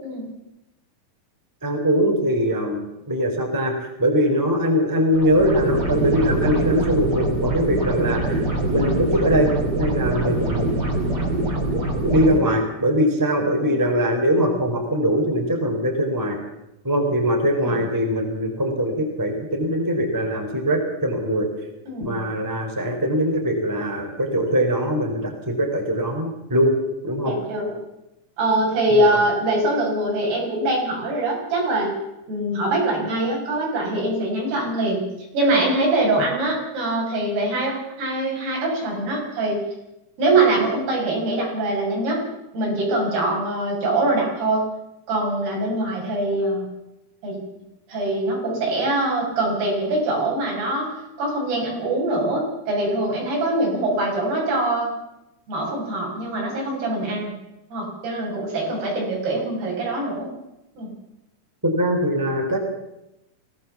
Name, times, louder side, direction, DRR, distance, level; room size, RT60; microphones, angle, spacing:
voice 1, 1.6-2.8 3.1-8.4 8.7-9.5 9.8-10.7 12.0-16.4 16.8-21.5 22.0-26.7 27.0-27.3 28.9-29.2 61.6-62.6, equal, 5° right, 2 dB, 2.8 m, -22 dB
sound 1, 5.1-12.4, right 2 dB, 30° right, 2.5 m, -24 dB
voice 2, 21.9-22.2 27.2-27.7 28.4-32.0 32.3-35.0 35.3-39.6 40.2-42.2 42.5-44.7 45.1-46.7 47.2-47.4 47.9-50.9 51.2-54.9 55.5-57.3 57.7-60.3 60.8-60.9, right 2 dB, 55° right, -2 dB, 8.9 m, -23 dB
23.0 x 17.0 x 7.2 m, 0.91 s
omnidirectional pair, 5.6 m